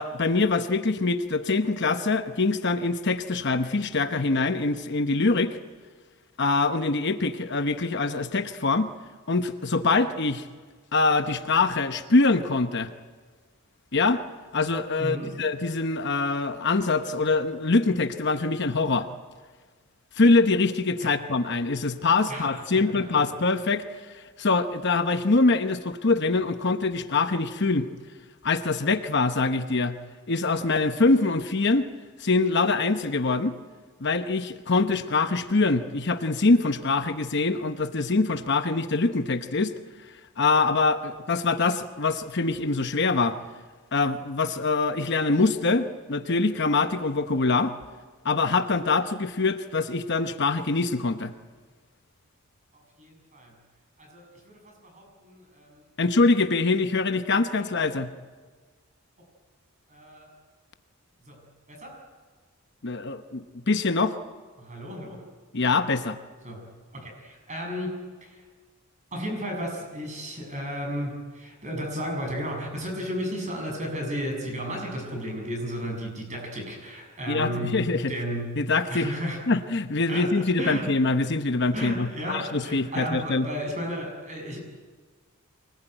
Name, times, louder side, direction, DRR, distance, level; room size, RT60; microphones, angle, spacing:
voice 1, 0.0-5.6 6.4-8.9 9.3-10.5 10.9-12.9 13.9-14.2 14.5-19.1 20.2-23.8 24.1-27.9 28.4-30.0 30.3-31.9 32.2-33.6 34.0-39.7 40.4-43.4 43.9-47.7 48.2-51.3 56.0-58.1 62.8-64.2 65.5-66.2 77.3-78.1 78.6-79.1 79.5-83.5, left 3 dB, 50° left, 8 dB, 1.0 m, -24 dB
voice 2, 15.0-15.3 21.0-21.2 22.3-23.3 53.0-53.5 54.0-55.9 57.6-57.7 59.9-60.3 61.3-61.4 61.7-61.9 64.6-65.2 66.4-66.7 66.9-68.4 69.1-78.6 78.9-79.4 80.1-80.2 80.6-80.9 81.7-84.6, equal, 35° right, 2 dB, 7.0 m, -34 dB
24.0 x 19.5 x 9.1 m, 1.5 s
head